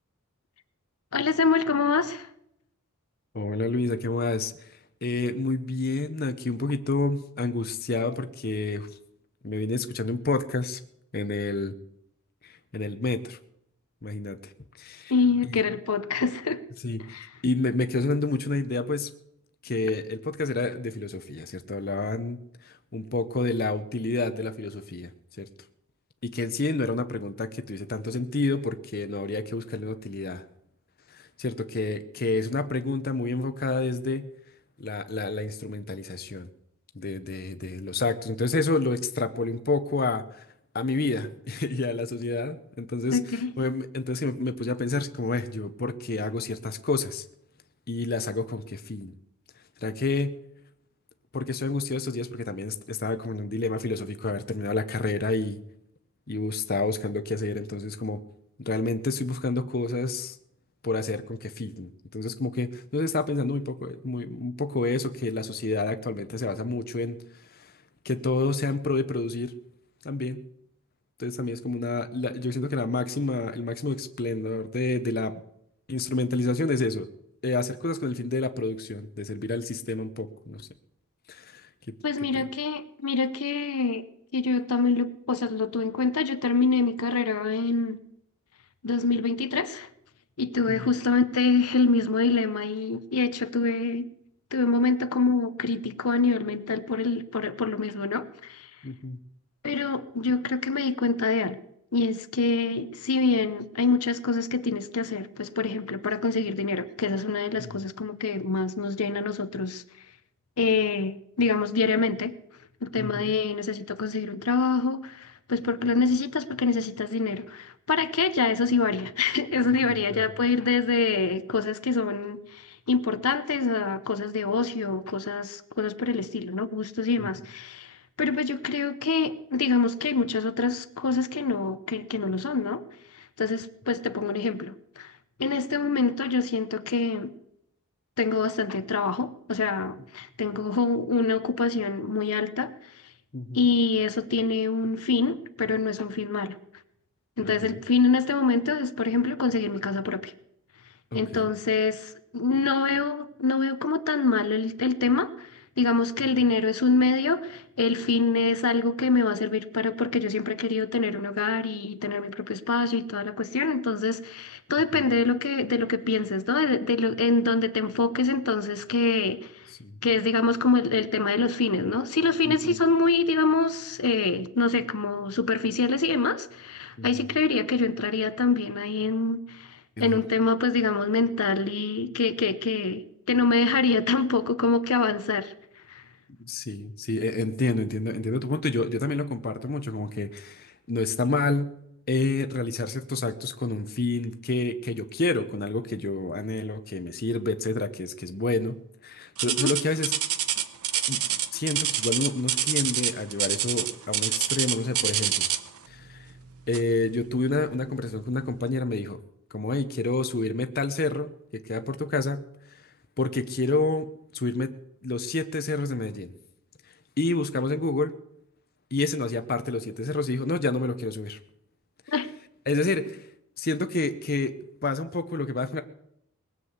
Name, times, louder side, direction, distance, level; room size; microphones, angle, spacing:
voice 1, 1.1-2.3 15.1-16.6 17.1-17.3 43.1-43.5 82.0-84.0 84.3-88.0 88.8-89.9 90.4-94.1 94.5-98.7 99.6-101.6 101.9-109.8 110.6-112.3 112.8-132.8 133.4-135.1 135.4-137.3 138.2-142.7 143.5-146.6 147.4-150.3 151.1-169.6 170.0-183.0 183.3-185.5 185.9-186.0 199.5-199.7 222.1-222.3, left 4 dB, 90° left, 0.9 m, -25 dB
voice 2, 3.3-4.5 5.0-8.9 9.4-10.8 11.1-11.7 12.4-13.4 14.0-14.5 14.8-15.1 16.8-17.0 17.4-19.1 19.6-22.4 22.6-25.1 25.4-25.5 26.2-30.4 31.1-34.3 34.8-36.5 36.9-40.4 40.7-43.2 43.6-47.2 47.9-49.1 49.8-50.4 51.3-55.6 56.3-58.2 58.6-60.4 60.8-67.2 67.5-67.7 68.0-69.5 70.0-70.4 71.2-75.4 75.9-77.1 77.4-80.7 81.3-81.7 82.3-82.4 90.7-90.8 98.8-99.2 107.6-107.7 113.0-113.3 120.1-120.2 127.2-127.3 143.3-143.6 147.4-147.8 151.1-151.5 164.9-165.1 169.8-170.0 172.4-172.8 177.0-177.1 180.0-180.2 186.4-191.8 192.1-198.8 199.0-200.1 201.1-201.2 201.5-205.5 205.9-206.3 206.7-209.2 209.5-212.5 213.2-214.7 215.0-216.3 217.2-218.2 218.9-221.4 222.7-223.3 223.6-224.5 224.8-225.8, left 3 dB, 45° left, 0.8 m, -29 dB
sound 1, 199.4-205.8 206.7-207.0 207.5-207.6 208.3-208.4, right 11 dB, 85° right, 1.0 m, -26 dB
19.5 x 7.6 x 8.1 m
head